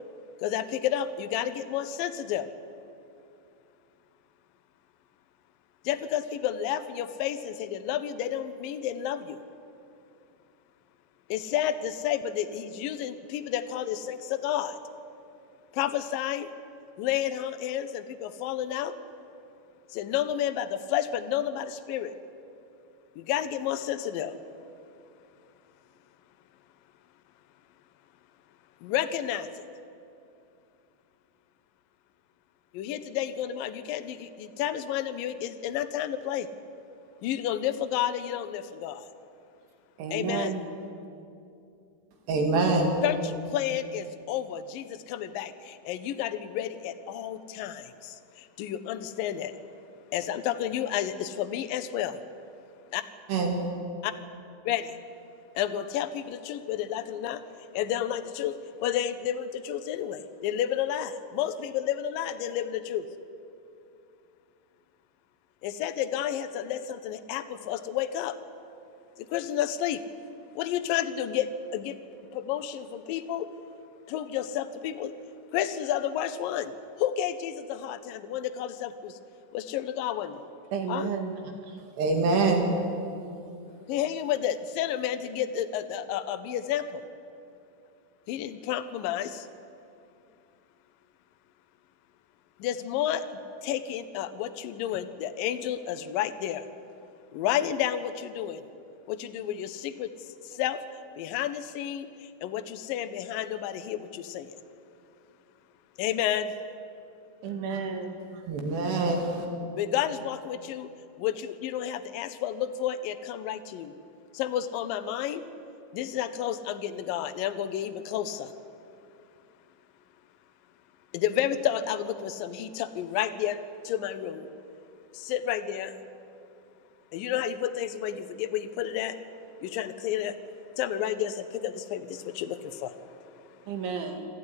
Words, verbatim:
Because I pick it up. You got to get more sensitive. Just because people laugh in your face and say they love you, they don't mean they love you. It's sad to say, but he's using people that call this sex of God. Prophesying, laying hands, and people are falling out. Said, know no man by the flesh, but know them by the spirit. You got to get more sensitive. Recognize it. You're here today, you're going tomorrow. You can't, you, you, time is winding up. You, it's, it's not time to play. You're either going to live for God or you don't live for God. Amen. Amen. Amen. Church plan is over. Jesus coming back. And you got to be ready at all times. Do you understand that? As I'm talking to you, I, it's for me as well. I, I'm ready. And I'm going to tell people the truth, whether they like it or not. And they don't like the truth, but they ain't living the truth anyway. They're living a lie. Most people living a lie, they're living the truth. It said that God has to let something happen for us to wake up. The Christians are asleep. What are you trying to do? Get, uh, get promotion for people? Prove yourself to people? Christians are the worst one. Who gave Jesus a hard time? The one that called himself was, was children of God, wasn't it? Amen. Huh? Amen. He hanging with the sinner man to get the, uh, the, uh, uh, be example. He didn't compromise. There's more taking uh, what you're doing. The angel is right there. Writing down what you're doing. What you do with your secret self behind the scene and what you're saying behind nobody hear what you're saying. Amen. Amen. Amen. When God is walking with you, what you, you don't have to ask for, look for it, it'll come right to you. Something was on my mind. This is how close I'm getting to God, and I'm going to get even closer. And the very thought I was looking for something, he took me right there to my room. Sit right there. And you know how you put things away, you forget where you put it at? You're trying to clean it up. Tell me right there, I said, pick up this paper, this is what you're looking for. Amen.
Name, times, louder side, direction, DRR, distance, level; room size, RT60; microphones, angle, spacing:
voice 1, 0.4-2.5 5.9-9.4 11.3-14.8 15.8-16.5 17.0-18.9 19.9-22.1 23.2-24.3 28.8-29.5 32.7-36.5 37.2-39.0 40.1-40.5 43.0-48.1 48.6-49.5 50.1-52.1 52.9-53.0 54.0-54.1 54.7-54.9 55.6-57.4 57.7-58.5 58.8-63.1 65.6-68.3 69.3-70.0 70.6-71.5 71.7-72.0 72.3-73.5 74.1-75.1 75.5-76.7 77.0-79.1 79.5-80.4 80.9-81.1 83.9-87.0 88.3-89.4 92.6-93.2 93.6-96.6 97.3-98.6 99.1-100.1 100.6-100.8 101.2-102.1 102.4-104.5 106.0-106.5 109.8-110.9 111.2-113.9 114.4-115.4 115.9-118.5 121.1-123.6 123.9-124.5 125.2-125.9 127.1-129.2 129.6-130.3 130.8-132.9, left 10 dB, 90° left, 9 dB, 1.9 m, -31 dB
voice 2, 40.0-40.6 80.7-81.3 81.7-81.8 107.4-108.4 133.7-134.2, right 5 dB, 85° right, 4 dB, 4.5 m, -32 dB
voice 3, 42.3-43.0 53.3-53.6 82.0-82.7 108.5-109.5, right 3 dB, 70° right, 2 dB, 4.5 m, -24 dB
27.0 x 12.5 x 9.8 m, 2.6 s
omnidirectional pair, 5.2 m